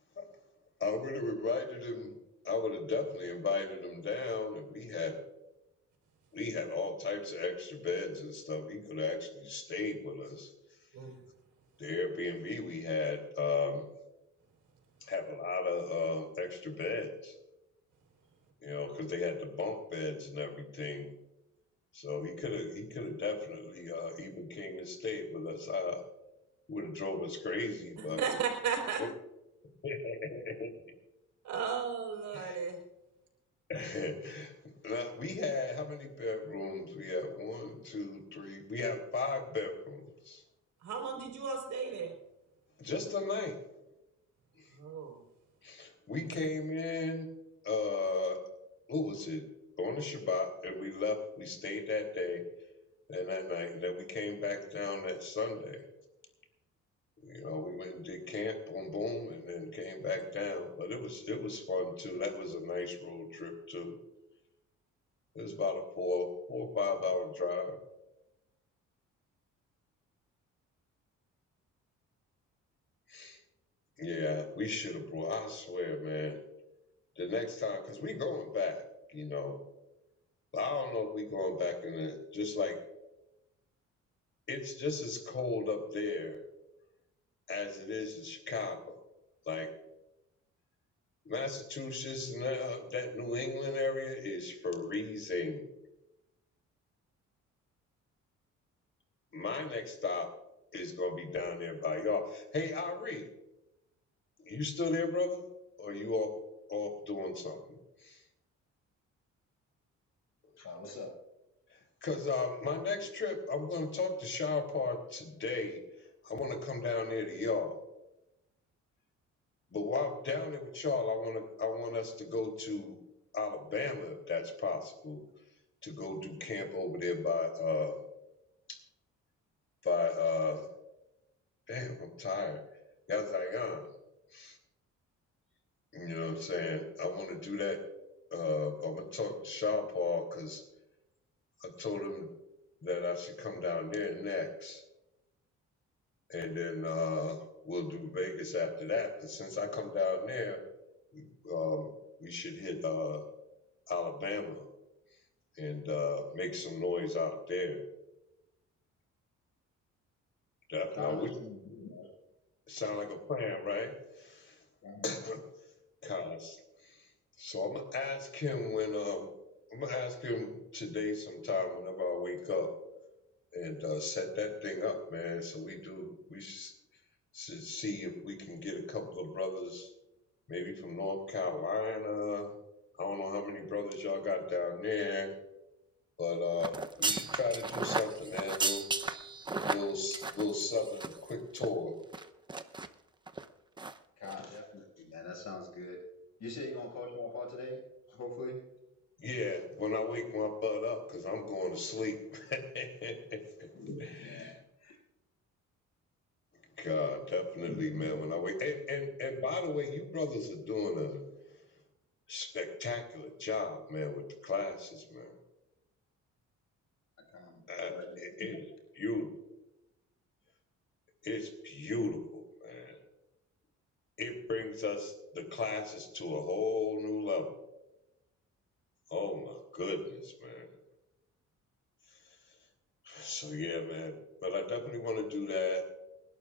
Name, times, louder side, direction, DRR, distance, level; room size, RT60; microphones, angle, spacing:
voice 1, 0.8-2.2 2.4-5.2 6.3-10.5 11.8-13.9 15.0-17.3 18.6-21.1 21.9-26.0 26.7-28.2 29.0-29.1 29.8-30.4 32.3-32.6 33.7-40.4 42.8-43.6 45.6-47.3 47.6-48.4 48.9-49.4 49.8-52.4 53.1-55.8 57.2-64.0 65.4-67.8 73.1-73.4 74.0-76.4 77.2-78.8 79.1-79.6 80.5-82.8 84.5-86.4 87.5-89.0 89.5-89.7 91.3-95.7 99.3-100.3 100.7-103.3 104.4-105.4 105.8-106.3 106.7-108.2 111.7-115.8 116.2-117.8 119.7-123.0 123.3-125.2 125.8-128.0 128.7-128.8 129.8-130.7 131.7-132.6 133.1-133.9 134.3-134.6 135.9-137.8 138.3-140.6 141.6-142.3 142.8-144.8 146.3-150.6 151.1-151.9 152.2-153.3 153.9-154.7 155.6-157.8 160.7-161.3 162.7-164.6 165.0-165.4 166.0-166.6 167.4-169.3 169.7-172.7 173.5-176.7 177.3-179.9 180.5-182.5 183.0-185.4 186.2-188.9 189.6-191.9 199.2-203.7 204.0-204.6 206.8-211.2 212.3-215.4 217.7-218.7 219.0-219.3 221.2-223.0 224.2-227.6 229.1-230.7 233.1-235.9, left 3 dB, 40° left, 5 dB, 3.4 m, -35 dB
voice 2, 28.0-29.0 31.4-32.8 40.8-42.1 44.7-45.2 46.3-46.4, right 6 dB, 75° right, 1 dB, 4.8 m, -35 dB
voice 3, 110.6-111.1 160.9-162.1 164.8-165.1 194.2-196.1 196.4-197.8 198.1-198.7 203.7-204.5 204.8-205.0 207.6-208.4 209.4-209.5 217.3-218.6, left 2 dB, 65° left, 0 dB, 6.6 m, -43 dB
sound 1, 186.6-191.3 191.6-191.7 192.1-192.9 193.3-193.4 193.8-194.0 194.2-194.4, right 3 dB, 15° right, 0.8 m, -35 dB
28.5 x 12.0 x 2.5 m, 0.91 s
cardioid pair, 90°, 30 cm